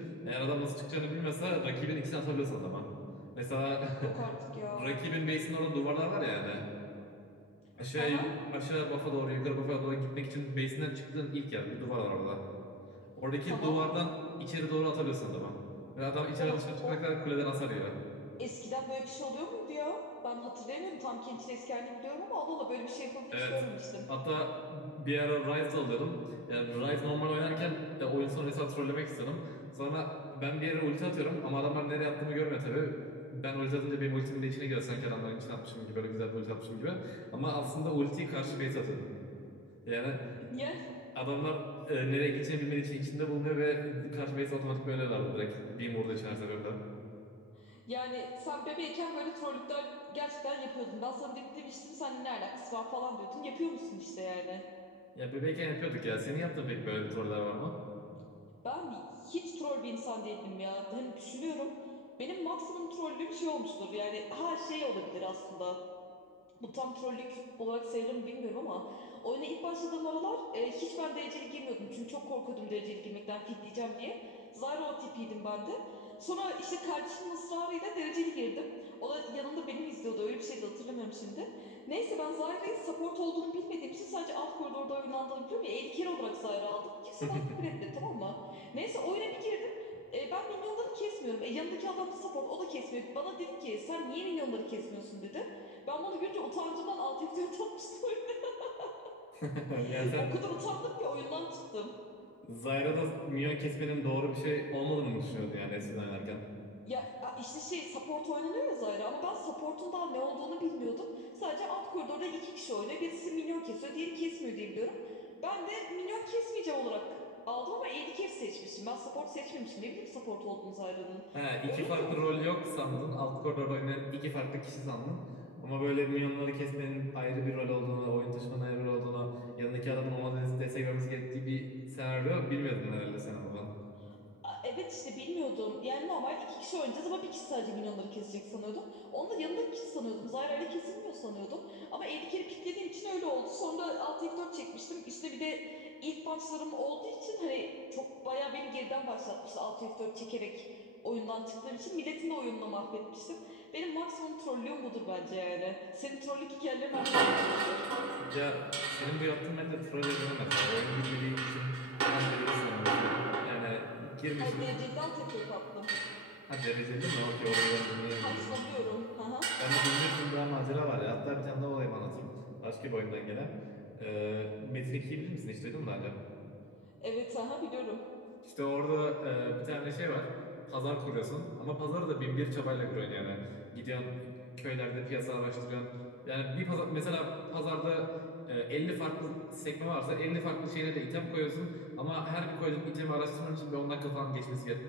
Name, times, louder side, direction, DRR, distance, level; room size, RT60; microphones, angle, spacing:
voice 1, 0.0-2.8 3.3-4.3 4.7-6.6 7.7-12.4 13.2-14.1 14.4-15.5 16.0-17.9 23.3-23.5 24.1-26.2 26.5-32.9 33.3-39.1 39.9-40.4 41.1-46.8 55.1-57.7 87.2-87.4 99.4-100.3 102.5-106.4 121.3-125.2 125.6-129.3 129.6-131.7 131.9-133.7 158.3-161.8 162.0-164.7 166.5-168.5 169.6-172.3 172.6-173.5 174.0-176.2 178.4-180.3 180.7-184.3 184.6-185.9 186.2-188.1 188.5-194.7, equal, 55° left, -2 dB, 1.7 m, -35 dB
voice 2, 4.0-5.0 8.0-8.3 13.5-13.8 16.4-17.0 18.4-24.1 40.5-40.9 47.6-54.6 58.6-61.7 62.2-65.8 66.6-98.9 99.7-101.9 106.9-117.2 117.5-122.1 134.1-134.2 134.4-157.9 164.4-165.9 168.2-169.5 177.0-178.0, left 1 dB, 30° left, 0 dB, 0.6 m, -38 dB
sound 1, 156.9-165.6 165.8-168.9 169.4-170.6, right 4 dB, 75° right, 1.4 m, -35 dB
21.5 x 9.4 x 2.6 m, 2.6 s
head